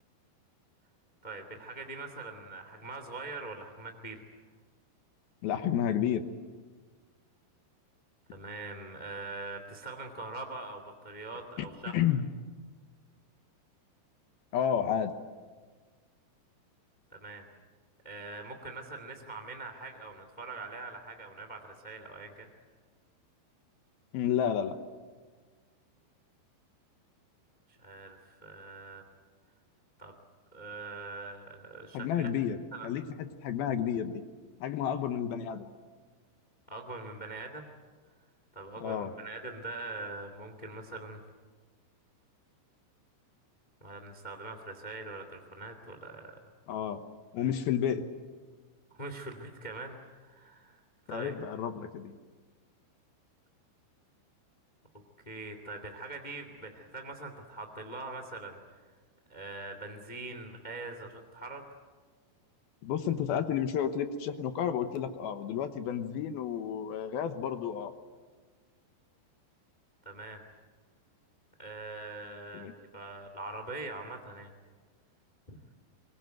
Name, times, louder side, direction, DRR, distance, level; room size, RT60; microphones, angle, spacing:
voice 1, 1.2-4.2 8.3-12.0 17.1-17.4 18.0-22.5 27.7-29.0 30.0-30.2 30.5-32.3 32.7-32.9 36.7-37.7 38.5-41.2 43.8-46.4 47.4-47.5 48.9-50.8 51.1-51.4 55.2-58.9 59.3-61.6 70.0-70.4 71.6-74.5 75.5-75.6, right 3 dB, 30° left, 6 dB, 0.8 m, -43 dB
voice 2, 5.4-6.2 11.9-12.3 14.5-15.1 24.1-24.8 31.9-32.6 32.8-34.2 34.6-35.7 38.8-39.1 46.7-47.0 47.3-48.1 51.1-52.2 62.8-67.9 72.5-72.7, left 9 dB, 70° left, 9 dB, 2.5 m, -31 dB
24.0 x 22.5 x 9.3 m, 1.5 s
omnidirectional pair, 5.3 m